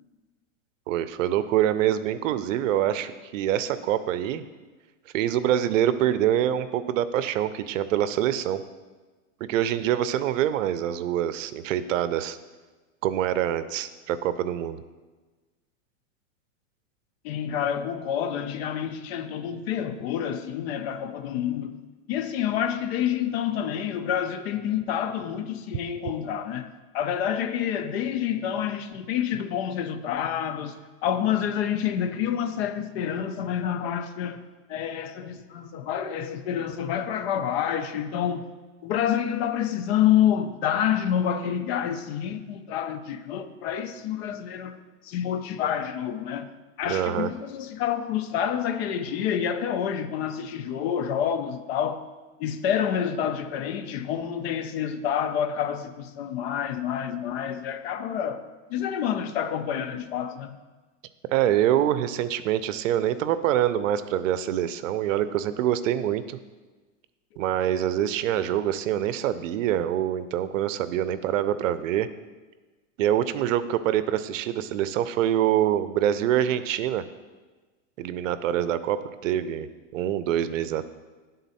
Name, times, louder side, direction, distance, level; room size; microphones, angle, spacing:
voice 1, 0.9-4.4 5.1-8.6 9.4-12.4 13.0-14.8 46.9-47.3 61.3-66.4 67.4-72.1 73.0-77.0 78.0-79.7 79.9-80.8, right 11 dB, 75° right, 0.6 m, -25 dB
voice 2, 17.2-21.8 22.1-30.8 31.0-34.4 34.7-38.4 38.8-44.8 45.0-46.5 46.8-52.0 52.4-58.4 58.7-60.6, left 9 dB, 55° left, 0.6 m, -28 dB
10.0 x 3.9 x 4.1 m
supercardioid pair, 150°, 39 cm